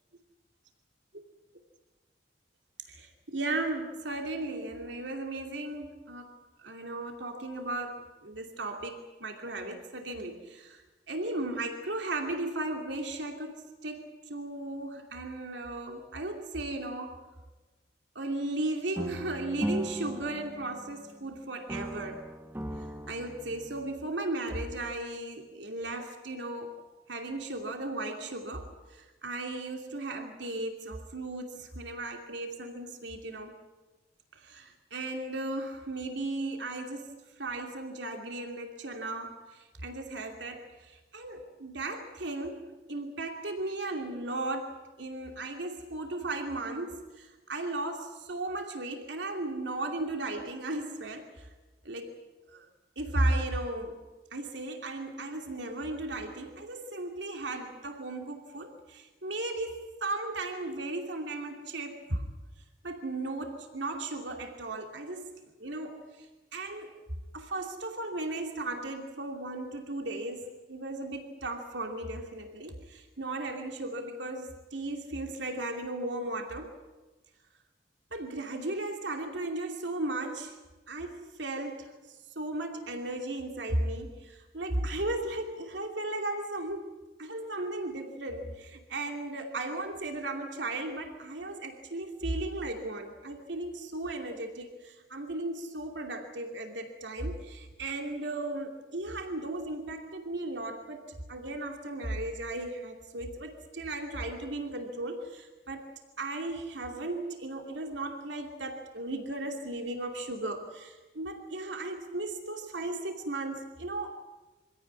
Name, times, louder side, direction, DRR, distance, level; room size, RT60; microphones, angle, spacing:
voice 1, 2.9-6.3 6.6-17.3 18.1-22.3 22.8-26.8 27.1-33.5 34.3-51.5 51.8-52.2 52.5-52.7 53.0-54.0 54.3-62.2 62.8-67.0 67.3-76.7 78.1-80.6 80.9-101.0 101.3-105.9 106.2-114.1, right 2 dB, 80° right, 4 dB, 2.7 m, -36 dB
sound 1, 19.0-21.3 21.7-23.9, right 1 dB, 10° right, 0.8 m, -38 dB
25.5 x 17.0 x 9.6 m, 1.2 s
head